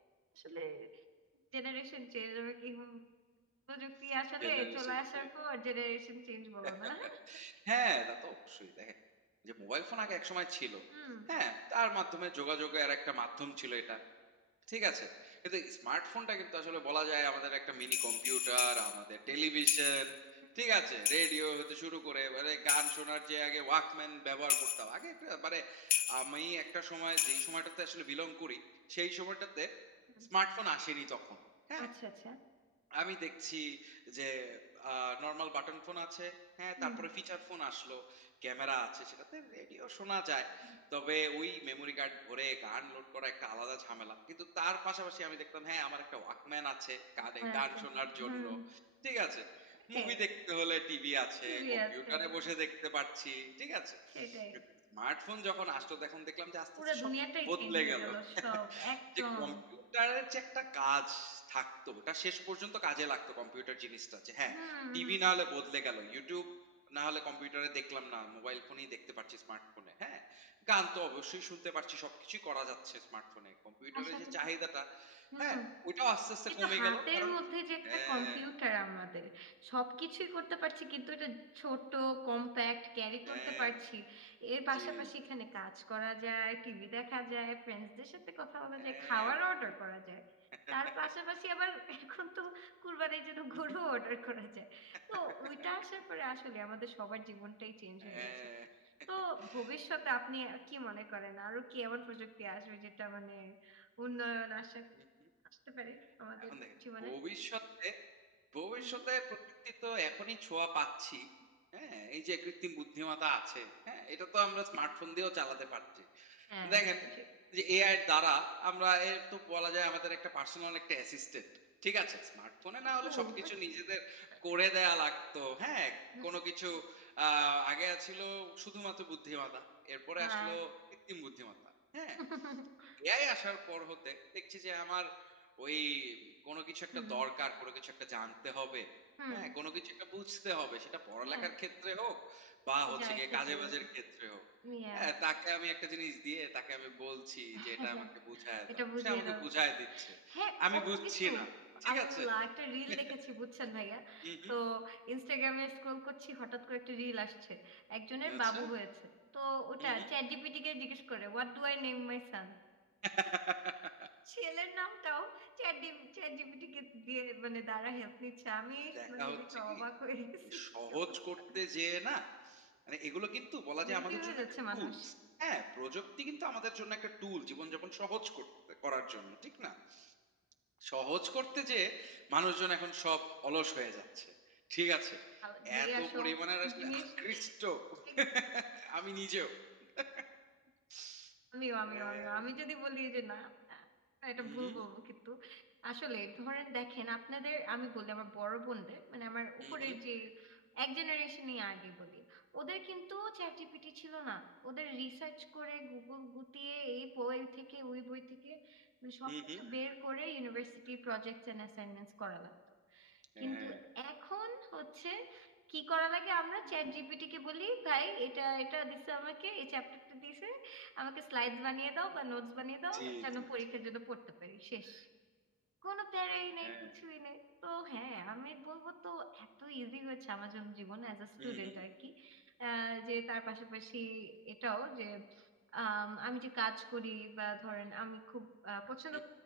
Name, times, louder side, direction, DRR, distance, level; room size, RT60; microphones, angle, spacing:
voice 1, 0.4-0.9 1.5-3.1 3.7-7.2 10.9-11.3 30.2-30.3 31.7-32.4 36.8-37.1 47.2-47.9 48.2-48.7 49.9-50.2 51.5-52.4 54.1-54.6 56.8-59.6 64.5-65.2 73.9-74.4 75.3-75.7 76.6-90.2 90.7-98.3 99.1-104.9 105.7-107.2 108.8-109.1 116.5-116.8 123.0-123.5 126.1-126.2 130.2-130.6 132.2-133.0 136.9-137.2 139.2-139.5 141.2-141.5 142.9-143.2 143.5-143.8 144.6-145.1 147.5-148.5 148.8-149.5 149.9-151.4 151.8-162.6 164.3-170.6 170.9-171.0 173.8-175.1 185.4-186.3 186.6-187.5 188.1-188.2 191.5-193.8 194.2-212.5 212.9-225.1 225.8-235.2 235.7-239.2, right 4 dB, 75° right, 8 dB, 1.0 m, -41 dB
voice 2, 4.4-4.8 5.2-5.3 7.3-8.9 9.4-10.8 11.3-14.0 14.7-20.1 20.6-28.6 28.9-29.7 30.3-31.2 31.7-31.9 32.9-36.3 36.6-48.6 49.0-54.4 54.9-56.7 57.5-58.1 58.7-58.9 59.4-59.5 59.9-66.4 66.9-69.0 69.3-69.6 69.9-75.6 75.8-77.3 77.8-78.5 83.3-83.7 84.8-85.0 88.8-89.3 93.5-93.6 98.0-98.7 99.6-99.7 106.4-106.7 107.0-108.0 108.5-109.4 109.8-111.3 111.7-117.0 117.5-121.4 121.8-125.9 126.2-130.7 131.1-131.5 131.9-132.2 133.0-134.2 134.5-135.1 135.6-136.2 136.4-138.9 139.3-144.4 144.9-148.0 148.3-148.7 149.0-151.5 151.8-152.3 154.2-154.5 158.2-158.7 159.8-160.1 163.0-163.7 168.9-169.8 170.5-174.4 174.7-175.1 175.4-178.4 178.8-180.1 180.8-184.3 184.7-189.5 190.0-190.1 190.9-191.3 191.9-192.4 194.4-194.8 199.6-200.0 209.3-209.6 213.4-213.8 222.9-223.2 226.6-226.9 231.4-231.8 239.1-239.2, right 5 dB, 35° right, 7 dB, 0.7 m, -39 dB
sound 1, 17.8-19.0 19.6-20.1 21.1-21.6 22.7-23.3 24.5-24.9 25.9-26.4 27.1-27.7, left 12 dB, 45° left, 0.5 m, -34 dB
24.5 x 22.0 x 2.6 m, 1.5 s
head